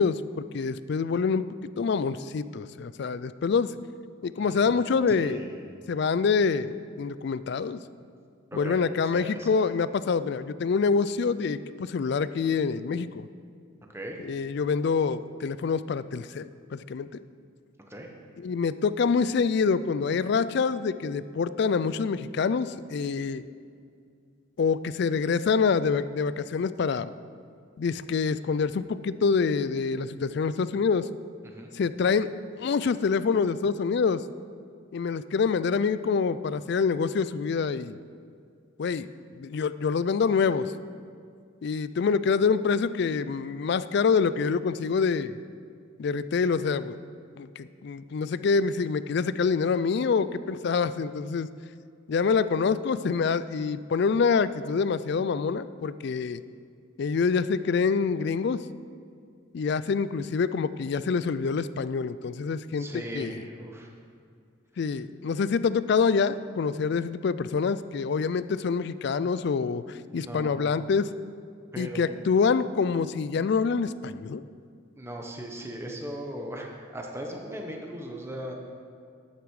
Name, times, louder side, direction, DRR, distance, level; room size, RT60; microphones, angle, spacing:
voice 1, 0.0-3.7 4.2-5.4 5.9-6.7 7.0-7.8 8.5-13.3 14.2-16.4 16.7-17.2 18.4-23.4 24.6-27.1 27.8-31.1 31.7-32.3 32.6-34.2 34.9-38.0 38.8-39.1 39.4-40.7 41.6-45.4 46.0-47.0 47.4-51.5 52.1-56.4 57.0-58.6 59.5-63.5 64.8-71.1 71.8-74.4, left 5 dB, 55° left, 15 dB, 0.3 m, -26 dB
voice 2, 4.4-4.8 5.2-5.5 8.5-8.8 9.1-9.5 13.9-14.2 17.9-18.1 31.4-31.7 62.8-63.9 70.1-70.7 71.7-72.2 75.0-78.5, equal, 10° right, 1 dB, 1.1 m, -38 dB
10.5 x 9.8 x 4.8 m, 2.3 s
head